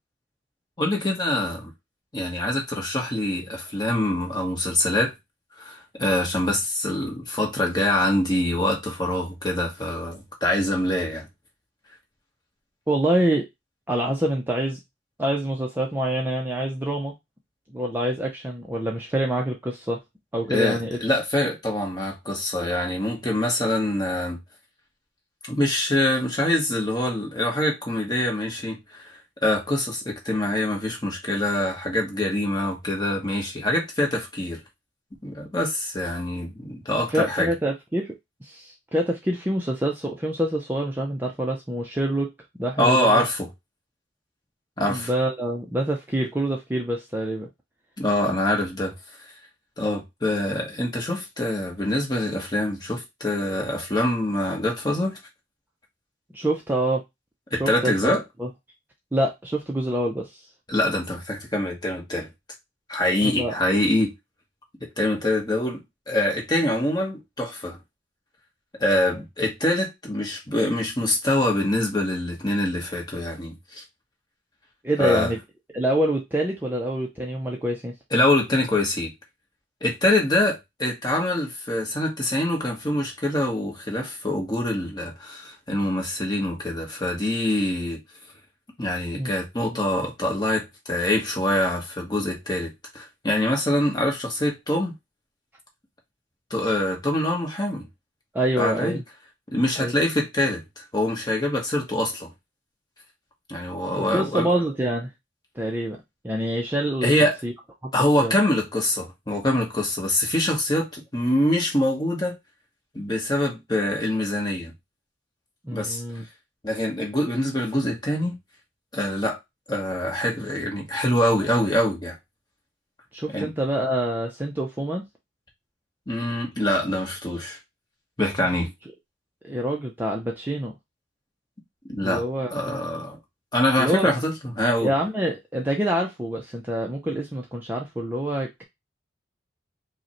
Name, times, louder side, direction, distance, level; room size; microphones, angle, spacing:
voice 1, 0.8-1.7 2.1-5.1 5.6-11.3 20.5-24.4 25.4-34.6 35.2-37.5 42.8-43.5 44.8-45.1 48.0-48.9 49.8-55.2 57.5-58.2 60.7-62.3 62.9-64.1 64.8-67.8 68.8-73.8 75.0-75.3 78.1-79.1 79.8-88.0 88.8-94.9 96.5-97.9 98.6-99.0 99.5-102.3 103.5-104.5 107.0-107.4 107.9-112.3 112.9-114.7 115.7-116.0 116.6-118.3 118.9-119.4 119.7-122.2 123.3-123.5 126.1-127.6 128.2-128.7 131.9-132.2 132.5-133.2 133.5-134.9, left 1 dB, 20° left, 1.1 m, -24 dB
voice 2, 12.9-13.5 13.9-14.8 15.2-17.1 17.7-20.0 20.3-21.0 37.1-38.1 38.4-42.3 42.6-43.2 44.9-47.5 56.3-57.0 57.6-58.5 59.1-60.4 63.2-63.5 74.8-75.4 75.7-77.9 89.1-89.3 89.7-89.8 98.3-99.0 99.8-99.9 104.0-105.1 105.6-106.0 106.2-107.5 107.8-107.9 108.2-108.3 115.6-116.2 123.1-125.0 129.4-130.7 132.0-132.8 133.8-134.1 134.8-138.6, right 1 dB, 10° right, 0.4 m, -26 dB
5.0 x 2.1 x 2.9 m
head